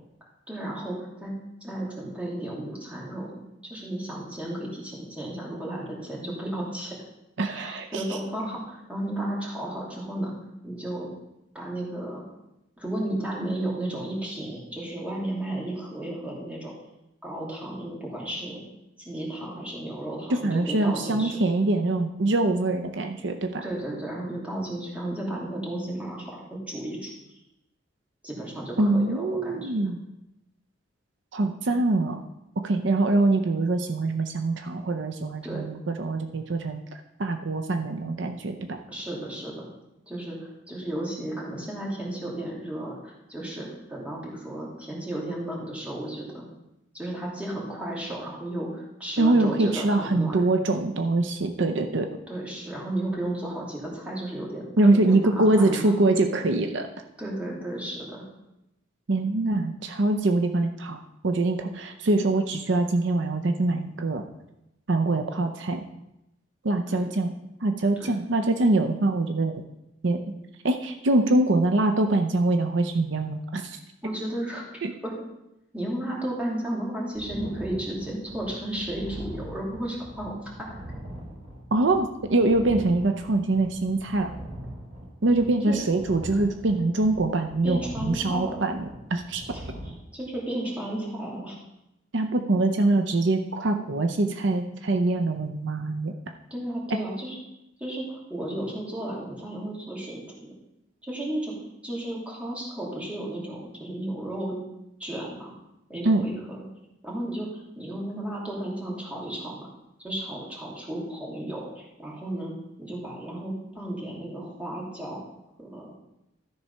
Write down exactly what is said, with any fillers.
对，然后再再准备一点午餐，然后就是你想煎可以提前煎一下，如果懒得煎就不要煎，这个都放好。然后你把它炒好之后呢，你就把那个，如果你家里面有那种一瓶，就是外面卖的一盒一盒的那种高汤，就是不管是鸡汤还是牛肉就汤，你就可以反正是有倒进去。香甜一点那种肉味儿的感觉，对吧？对对对，然后就倒进去，然后你再把那个东西码好，然后煮一煮，基本上就可以了，我感觉。嗯，好赞哦。OK，然后然后你比如说喜欢什么香肠，或者喜欢什么对，各种，就可以做成大锅饭的那种感觉，对吧？是的，是的，就是就是，尤其可能现在天气有点热了，就是等到比如说天气有点冷的时候，我觉得就是它既很快手，然后又吃然后又可以完之后觉得吃到很很暖。多种东西，对对对，对，是，然后你又不用做好几个菜，就是有点然后就有点一个锅子麻烦。出锅就可以了。对对对，是的。天呐，超级无敌方便！好，我决定投，所以说我只需要今天晚上我再去买一个韩国的泡菜，辣椒酱，辣椒对，酱，辣椒酱有的话，我觉得也，哎，用中国的辣豆瓣酱味道会是一样的吗？我觉得如果你用辣豆瓣酱的话，其实你可以直接做成水煮牛肉或者泡菜。哦，又又变成一个创新的新菜了，那就变成对，水煮，就是变成中国版的那种红变川菜了，烧版，就是变川菜了。加不同的酱料直接跨国系菜菜宴了，我的妈呀！对啊，对啊，哎，就是就是我有时候做完午饭也会做水煮的，就是那种就是 Costco 不是有那种就是牛肉卷嘛，一盒一嗯，盒的，然后你就你用那个辣豆瓣酱炒一炒嘛，就炒炒出红油，然后呢你就把然后放点那个花椒和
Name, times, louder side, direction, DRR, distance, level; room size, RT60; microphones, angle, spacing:
voice 1, 0.2-1.3 1.6-3.4 3.7-6.9 7.5-10.3 10.6-11.1 11.5-12.2 12.8-16.7 17.2-18.6 19.0-21.4 23.6-27.1 28.2-29.7 35.4-35.6 38.9-39.7 40.1-46.4 46.9-50.5 52.3-54.6 54.9-55.9 57.2-58.2 66.9-67.1 68.0-68.1 74.0-74.7 75.0-75.2 75.7-80.8 85.7-85.9 87.6-88.6 89.5-91.6 96.5-97.4 97.8-100.5 101.0-101.5 101.8-104.6 105.0-105.5 105.9-106.7 107.0-109.7 110.0-112.5 112.8-115.2 115.6-115.9, right 1 dB, 5° right, -5 dB, 2.7 m, -33 dB
voice 2, 7.4-8.0 20.3-23.6 28.8-30.0 31.3-32.2 32.6-36.8 37.2-38.8 49.2-52.1 54.8-56.9 59.1-64.2 64.9-65.8 66.6-67.3 67.6-69.5 70.0-70.2 70.6-73.8 74.8-74.9 81.7-84.3 85.2-88.8 89.1-89.4 92.1-96.1 106.0-106.2, right 2 dB, 70° right, 5 dB, 0.7 m, -24 dB
sound 1, 77.1-89.9, equal, 40° right, 3.4 m, -42 dB
13.0 x 4.7 x 5.5 m, 0.88 s
head